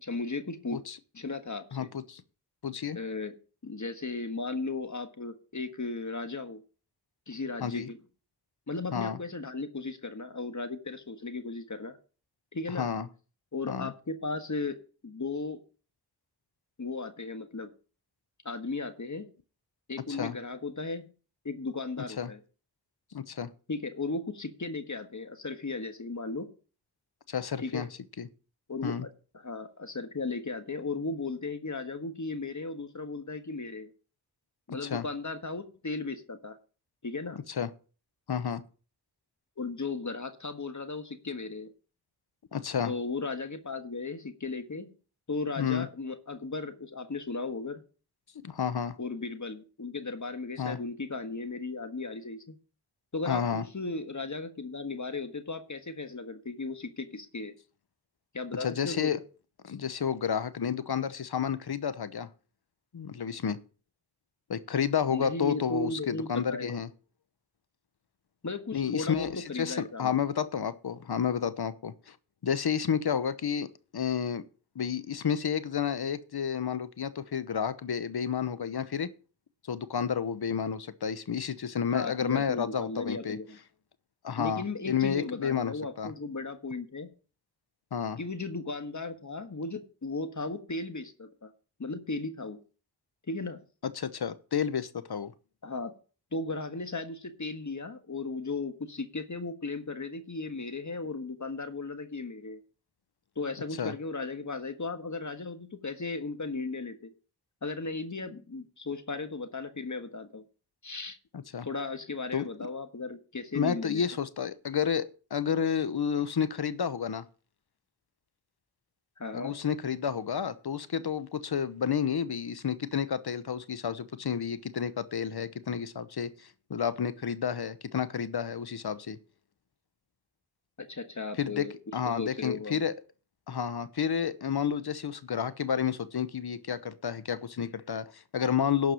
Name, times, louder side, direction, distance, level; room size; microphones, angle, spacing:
voice 1, 0.0-0.8 1.1-1.9 2.9-3.3 3.6-6.6 7.3-8.0 8.7-12.0 12.5-12.9 13.5-15.6 16.8-17.7 18.4-19.3 19.9-21.1 21.4-22.4 23.7-26.5 27.6-27.9 28.7-29.1 29.3-33.9 34.7-36.6 37.0-37.4 39.6-41.7 42.8-44.9 45.3-47.8 49.0-52.6 53.1-57.5 58.3-59.2 65.1-66.8 68.4-70.2 81.9-83.6 84.4-87.1 88.2-91.5 91.8-92.6 93.3-93.6 95.6-95.9 96.3-102.6 103.3-107.1 107.6-110.4 110.8-111.2 111.6-114.0 119.2-119.5 130.8-131.7 132.1-132.8, left 3 dB, 45° left, 1.5 m, -36 dB
voice 2, 1.7-2.2 2.6-3.0 7.6-7.9 8.9-9.2 12.8-13.1 13.7-13.9 20.1-20.4 22.2-22.3 23.1-23.5 27.3-27.9 28.2-28.3 28.8-29.0 34.8-35.0 37.3-37.7 38.3-38.6 42.5-42.9 45.6-45.9 48.4-49.0 50.6-50.8 53.2-53.6 58.6-59.2 59.6-62.3 62.9-63.6 64.5-66.9 68.7-72.1 72.4-73.7 73.9-74.4 74.7-79.1 79.7-83.4 84.2-86.1 87.9-88.2 93.9-95.3 103.8-103.9 111.3-111.7 112.3-112.5 113.5-117.2 119.3-129.2 131.4-131.6 131.9-132.9 133.5-138.9, left 7 dB, 65° left, 1.0 m, -31 dB
12.0 x 4.7 x 7.0 m
cardioid pair, 40°, 41 cm